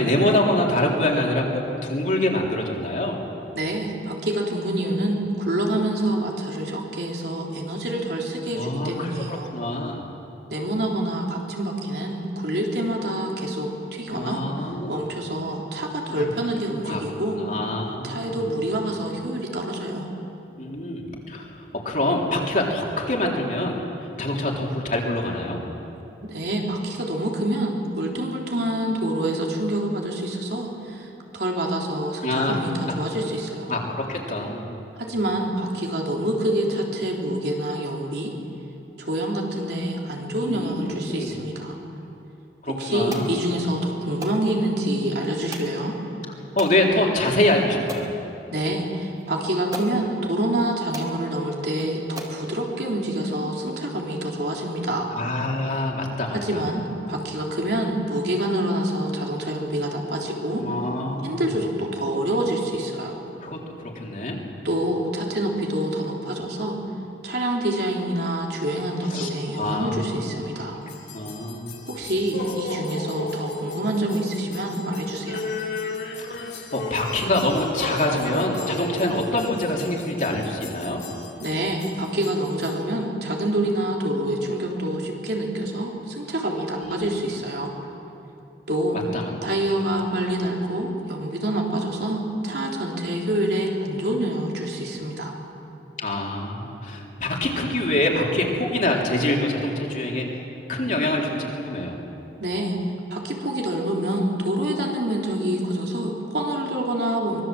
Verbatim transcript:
네모나거나 다른 모양이 아니라 꼭 둥글게 만들어졌나요? 네, 바퀴가 둥근 이유는 굴러가면서 마찰을 적게 해서 에너지를 덜 쓰게 해주기 아, 그래서 때문이에요. 그렇구나. 네모나거나 각진 바퀴는 굴릴 때마다 계속 튀거나 아, 멈춰서 차가 덜 편하게 움직이고 그렇구나. 차에도 무리가 가서 효율이 떨어져요. 음. 어, 그럼 바퀴가 더 크게 만들면 자동차가 더 잘 굴러가나요? 네, 바퀴가 너무 크면 울퉁불퉁한 도로에서 충격을 받을 수 있어서 덜 받아서 승차감이 더 아, 좋아질 수 있어요. 아, 그렇겠다. 하지만 바퀴가 너무 크게 차체 무게나 연비, 조형 같은 데에 안 좋은 영향을 줄 수 있습니다. 혹시 이 그렇구나. 중에서 더 궁금한 게 있는지 알려주실래요? 어, 네, 더 자세히 알고 싶어요. 네, 바퀴가 크면 도로나 장애물을 넘을 때 더 부드럽게 움직여서 승차감이 더 좋아집니다. 아, 맞다, 맞다. 하지만 바퀴가 크면 무게가 늘어나서 자동차 연비가 나빠지고 아, 핸들 조작도 더 어려워질 수 있어요. 그것도 그렇겠네. 또 차체 높이도 더 높아져서 차량 디자인이나 주행한 부분에 영향을 줄 수 아, 있습니다. 어. 혹시 이 중에서 더 궁금한 점이 있으시면 말해주세요. 어, 바퀴가 너무 작아지면 자동차에는 어떤 문제가 생길 수 있는지 알려줄 수 있나요? 네, 바퀴가 너무 작으면 작은 돌이나 도로의 충격도 쉽게 느껴서 승차감이 나빠질 수 있어요. 또 맞다, 맞다. 타이어가 빨리 닳고 연비도 나빠져서 차 전체 효율에 안 좋은 영향을 줄 수 있습니다. 아, 바퀴 크기 외에 바퀴의 폭이나 재질도 자동차 주행에 큰 영향을 줄지 궁금해요. 네, 바퀴 폭이 넓으면 도로에 닿는 면적이 커져서 코너를 돌거나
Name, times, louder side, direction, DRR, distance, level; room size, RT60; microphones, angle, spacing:
voice 1, 0.0-3.2 8.5-10.0 14.1-14.9 16.1-16.3 16.8-17.0 17.4-18.5 20.6-21.6 21.9-23.8 24.2-25.6 32.2-32.6 33.7-34.6 40.4-41.4 42.6-43.3 46.6-48.1 55.1-56.6 60.6-61.5 63.4-64.4 69.1-70.4 70.9-71.7 76.3-76.5 76.7-81.0 86.7-87.1 88.9-89.3 96.0-100.4 100.7-102.0, left 1 dB, 45° left, -1 dB, 3.4 m, -25 dB
voice 2, 3.5-9.5 10.5-14.4 14.9-17.4 18.0-20.1 26.2-31.1 31.3-33.7 35.0-38.3 39.0-41.8 42.7-46.0 48.5-55.1 56.4-60.6 61.2-63.2 64.6-66.8 67.2-70.8 71.9-75.5 81.4-87.7 88.7-89.0 89.4-95.3 102.4-102.8 103.1-107.4, right 1 dB, 65° right, -1 dB, 3.5 m, -26 dB
Alarm clock hit snooze button, 43.1-43.3 44.2-44.4 45.5-45.8 46.6-46.8 47.4-47.5 47.9-48.1 49.2-49.3 49.7-50.0 50.6-50.7 50.9-51.1 51.7-51.8 52.2-52.4, right 2 dB, 20° right, 2.4 m, -36 dB
sound 1, 70.9-82.8, left 2 dB, 80° left, 2.4 m, -34 dB
24.5 x 20.5 x 7.7 m, 2.8 s
head